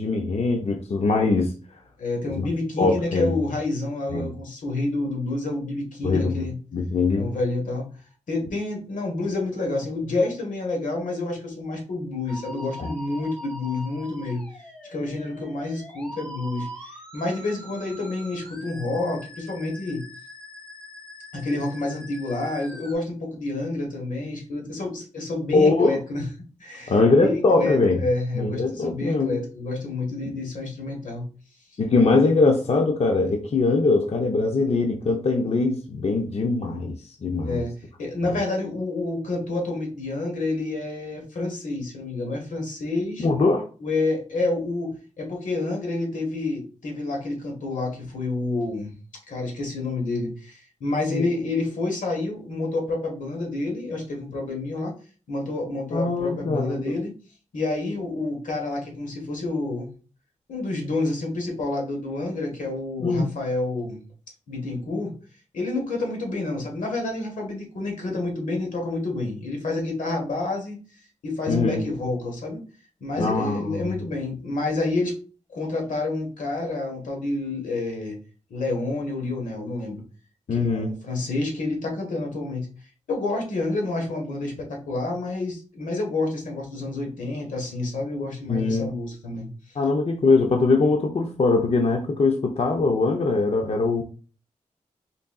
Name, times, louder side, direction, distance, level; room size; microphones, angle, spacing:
voice 1, 0.0-1.5 2.4-2.5 2.8-3.3 4.1-4.3 6.0-6.4 6.7-7.3 12.8-12.9 25.5-26.0 26.9-28.0 28.4-29.4 31.8-37.6 43.2-43.7 51.1-51.2 55.9-56.9 63.0-63.3 71.5-71.8 73.1-73.9 80.5-80.9 88.5-88.9 89.8-94.0, left 3 dB, 55° left, 0.6 m, -22 dB
voice 2, 2.0-6.6 7.2-7.9 8.3-14.4 14.8-20.1 21.3-26.3 26.6-31.3 37.4-37.7 38.0-43.3 43.8-48.9 49.3-54.9 55.3-57.1 57.5-59.9 60.5-64.0 64.5-65.1 65.5-70.8 71.2-72.6 73.0-75.1 75.5-78.2 78.5-80.0 80.6-82.7 83.1-89.5, left 2 dB, 85° left, 1.2 m, -28 dB
Musical instrument, 12.3-22.9, equal, 5° left, 1.6 m, -42 dB
3.9 x 3.5 x 2.3 m
cardioid pair, 55°, 13 cm